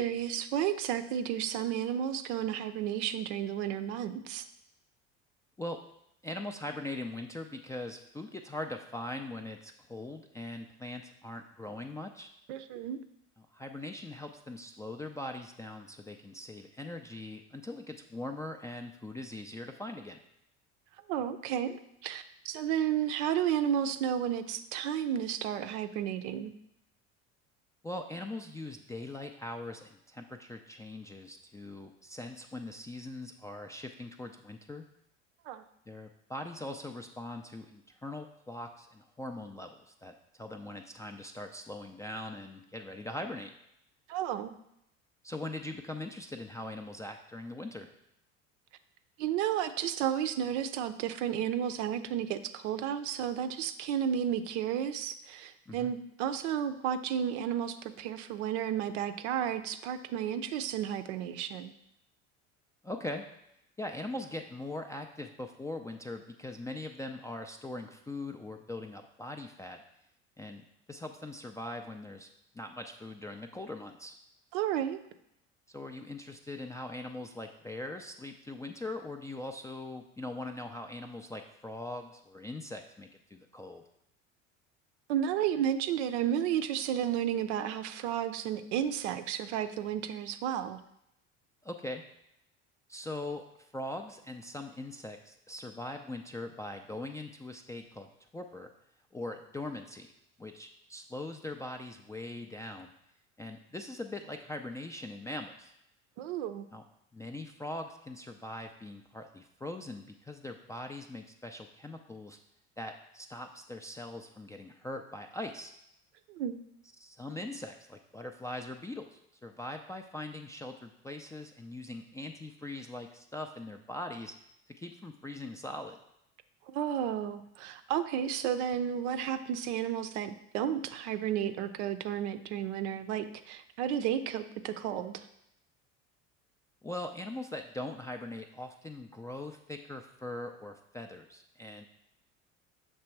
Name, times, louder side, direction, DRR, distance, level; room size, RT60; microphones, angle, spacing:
voice 1, 0.0-4.4 12.5-13.0 21.1-26.5 35.5-35.6 44.1-44.5 49.2-61.7 74.5-75.0 85.1-90.8 106.2-106.7 116.3-116.6 126.7-135.3, right 9 dB, 65° right, 10 dB, 0.5 m, -32 dB
voice 2, 6.2-12.3 13.5-20.2 27.8-34.8 35.9-43.5 45.2-47.9 55.7-55.9 62.8-63.2 63.8-69.8 70.4-72.3 72.5-74.1 75.7-83.8 91.6-92.0 92.9-93.4 93.7-98.7 99.1-100.1 100.4-102.9 103.4-105.7 106.7-106.8 107.1-112.4 112.8-115.7 117.0-124.3 124.8-126.0 136.8-141.9, left 2 dB, 10° left, 4 dB, 0.3 m, -41 dB
6.7 x 3.2 x 4.5 m, 0.78 s
hypercardioid pair, 70°, 38 cm